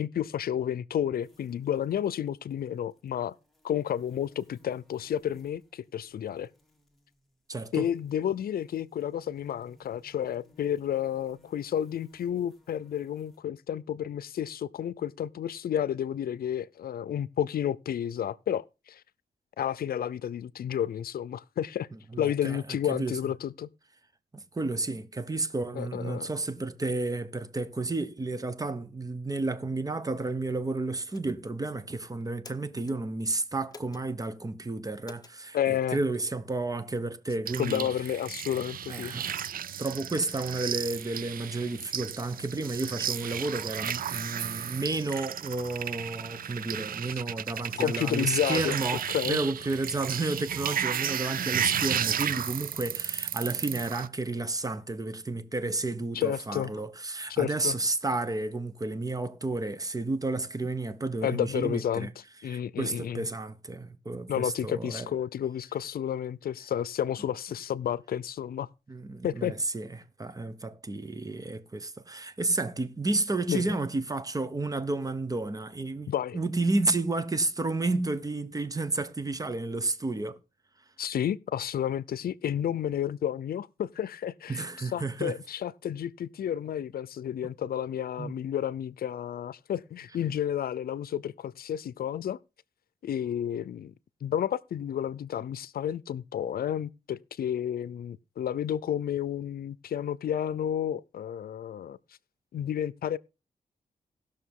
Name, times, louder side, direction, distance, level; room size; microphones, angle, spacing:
voice 1, 0.0-3.4 3.6-6.5 7.7-19.0 19.6-21.9 22.2-23.7 25.7-26.3 35.5-36.0 37.6-39.1 47.8-48.8 49.1-49.4 56.1-56.7 57.3-57.7 61.2-62.1 62.4-63.3 64.3-68.7 69.2-69.5 73.5-73.7 76.0-76.4 81.0-92.4 93.0-93.9 94.2-102.0 102.5-103.2, left 10 dB, 80° left, 0.6 m, -31 dB
sound 1, 1.2-13.4, left 1 dB, ahead, 2.9 m, -62 dB
voice 2, 7.5-7.9 22.1-22.6 22.9-23.2 24.3-37.9 38.9-39.4 39.8-62.1 62.4-65.1 68.9-80.4 84.5-85.4 88.2-88.3, right 2 dB, 25° right, 1.2 m, -31 dB
sound 2, 31.1-31.5 32.2-33.0 33.7-34.0 35.0-35.4 36.2-36.3 36.9-37.1 37.7-37.9 38.5-38.6 39.2-39.5 40.3-40.7 41.5-42.1 42.6-43.1 43.8-44.2, left 4 dB, 25° left, 1.0 m, -52 dB
sound 3, 37.5-54.1, right 9 dB, 70° right, 0.5 m, -33 dB
18.0 x 6.6 x 3.7 m
cardioid pair, 90°, 15 cm